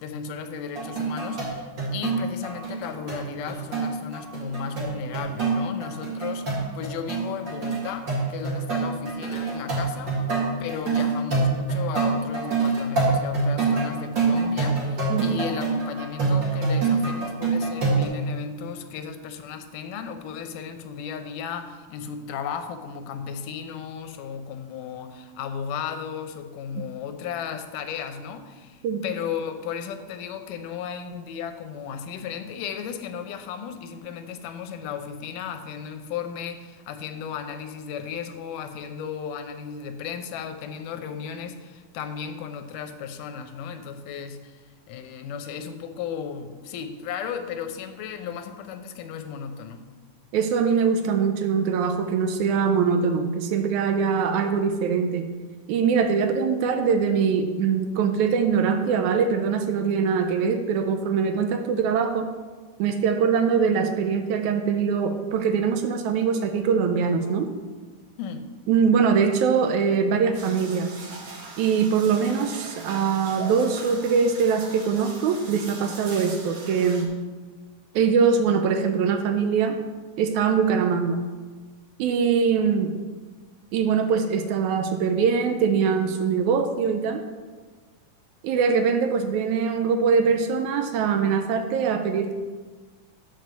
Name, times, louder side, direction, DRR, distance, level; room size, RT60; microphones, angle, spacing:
voice 1, 0.0-10.3 10.6-49.8 68.2-68.5, left 7 dB, 85° left, 7 dB, 2.3 m, -35 dB
sound 1, 0.8-18.0, right 4 dB, 40° right, 2.2 m, -25 dB
voice 2, 15.1-15.4 26.8-26.9 28.8-29.0 50.3-55.3 55.7-62.3 62.8-67.5 68.7-70.9 71.6-77.1 78.0-79.8 80.2-81.2 82.0-83.0 83.7-87.2 88.4-92.3, right 6 dB, 80° right, 7 dB, 1.9 m, -22 dB
sound 2, 70.3-77.0, right 2 dB, 55° right, 1.7 m, -41 dB
9.3 x 4.7 x 6.7 m, 1.4 s
omnidirectional pair, 3.6 m